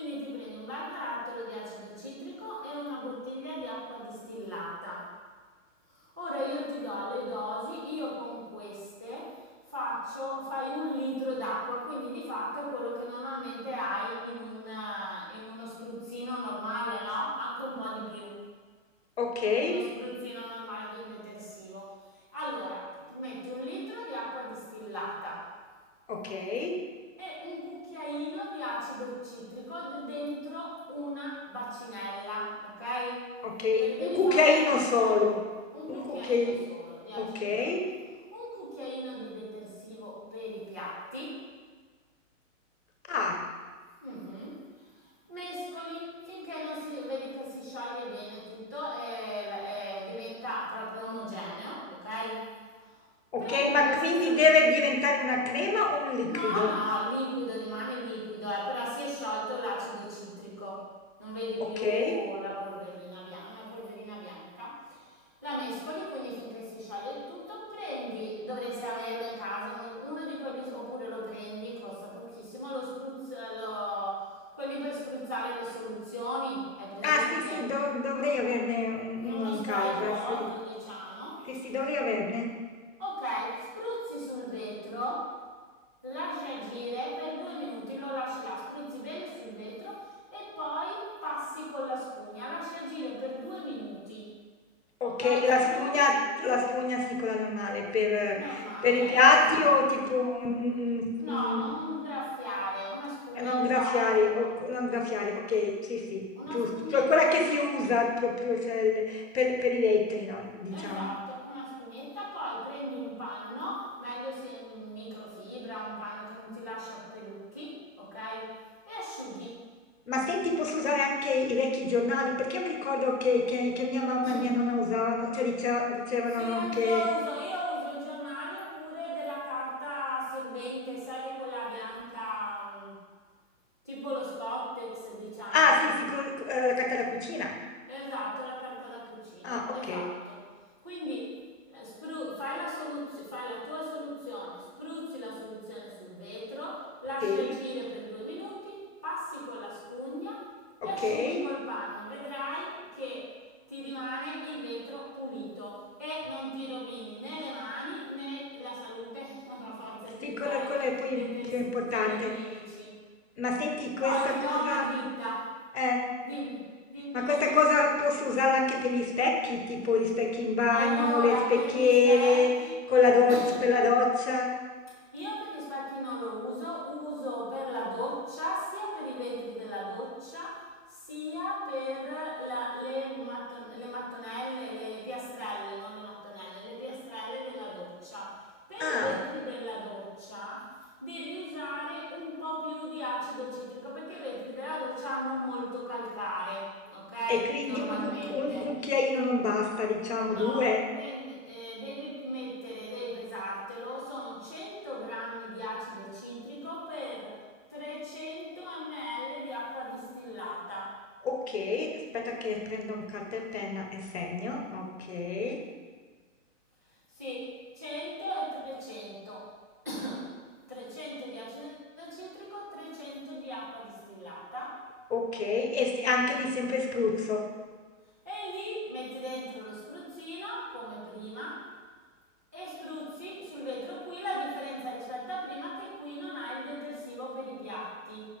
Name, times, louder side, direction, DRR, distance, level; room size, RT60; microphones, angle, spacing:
voice 1, 0.0-5.0 5.9-9.2 9.7-18.3 19.6-21.9 22.1-25.4 27.2-33.2 33.8-35.2 35.7-37.5 38.3-41.3 44.0-44.5 45.0-52.4 52.9-53.1 53.4-54.4 56.2-60.8 61.2-65.1 65.4-74.2 74.5-77.6 78.2-78.6 79.2-81.7 83.0-85.2 86.0-89.9 90.3-94.2 95.0-96.2 98.3-99.7 101.2-104.5 106.4-107.6 110.7-117.7 118.0-118.4 118.9-119.5 124.2-124.5 126.4-132.9 133.8-135.8 137.9-140.4 140.8-141.2 141.7-146.7 147.0-150.4 150.8-153.2 153.7-160.7 161.1-161.5 161.9-162.9 164.0-165.4 166.2-166.6 166.9-167.6 170.6-172.8 173.3-173.6 175.1-180.5 181.1-188.3 188.7-190.6 191.0-198.6 200.2-200.6 200.9-207.3 207.7-210.9 217.1-217.4 217.7-219.4 219.8-220.2 220.7-224.7 228.2-231.6 232.5-238.2, equal, 15° right, -10 dB, 0.5 m, -37 dB
voice 2, 19.2-19.8 26.1-26.8 33.4-35.4 35.9-36.6 37.2-37.9 43.1-43.4 53.3-56.7 61.8-62.1 77.0-80.4 81.5-82.5 95.0-101.7 103.4-111.1 120.1-127.0 135.5-137.6 139.4-140.1 147.2-147.5 150.8-151.4 160.2-162.3 163.4-164.1 164.4-164.8 165.7-166.0 167.1-172.5 172.9-174.5 188.8-189.2 197.3-200.8 211.2-215.6 225.1-227.5, left 4 dB, 55° left, 2 dB, 1.0 m, -27 dB
5.4 x 4.6 x 3.9 m, 1.5 s
hypercardioid pair, 165°, 38 cm